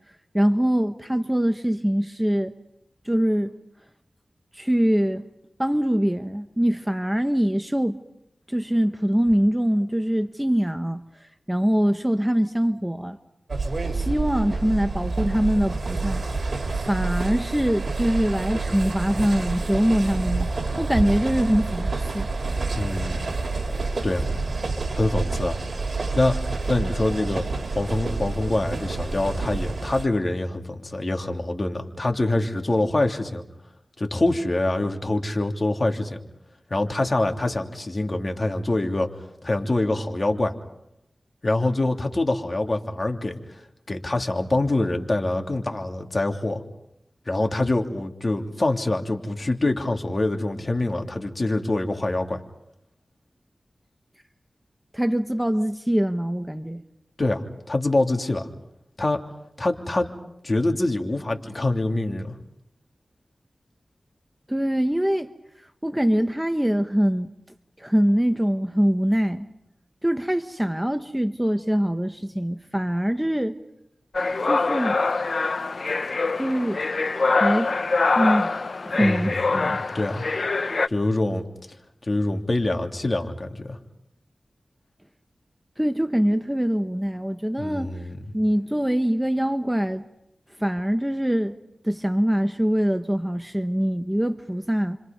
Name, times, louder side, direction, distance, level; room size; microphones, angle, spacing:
voice 1, 0.3-2.5 3.1-3.5 4.6-5.2 5.6-8.0 8.5-11.0 11.5-13.2 13.9-16.2 16.9-20.5 20.8-22.3 54.9-56.8 64.5-65.3 65.8-67.3 67.8-69.5 70.0-73.6 74.5-75.0 76.4-76.8 77.3-77.7 78.2-78.6 78.8-79.8 85.8-88.0 88.3-90.0 90.6-91.5 91.8-95.0, equal, 10° right, 1.1 m, -23 dB
sound 1, 13.5-30.1, right 3 dB, 65° right, 3.5 m, -28 dB
voice 2, 22.8-23.2 24.0-24.3 24.9-25.6 26.1-26.4 26.7-27.4 27.7-33.4 34.0-36.2 36.7-39.1 39.4-40.5 41.4-43.6 43.9-46.6 47.3-52.4 57.2-58.5 59.0-59.2 59.6-60.1 60.4-62.3 79.0-80.2 80.9-81.4 82.0-83.8 87.6-88.3, left 2 dB, 40° left, 3.1 m, -25 dB
sound 2, 74.1-80.9, left 3 dB, 65° left, 0.8 m, -24 dB
30.0 x 26.0 x 5.4 m
wide cardioid pair, 65°, 0 cm